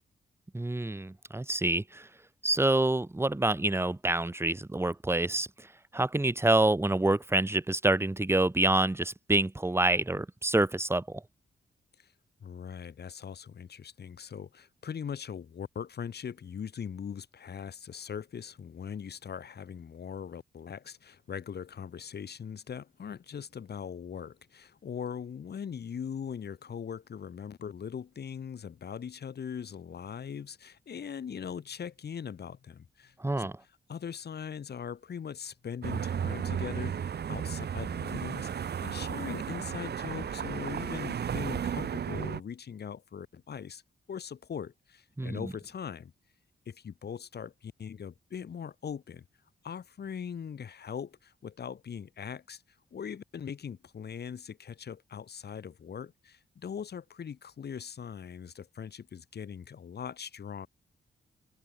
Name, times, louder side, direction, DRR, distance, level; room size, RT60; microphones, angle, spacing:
voice 1, 0.5-2.1 2.4-5.5 5.9-11.2 33.2-33.5 45.2-45.5, right 2 dB, 15° right, 1.8 m, -27 dB
voice 2, 12.4-33.5 33.9-43.8 44.1-46.1 46.6-49.2 49.6-52.6 52.9-60.7, left 7 dB, 65° left, 5.0 m, -40 dB
sound 1, 35.8-42.4, right 8 dB, 65° right, 1.6 m, -34 dB
open air
cardioid pair, 85°, 18 cm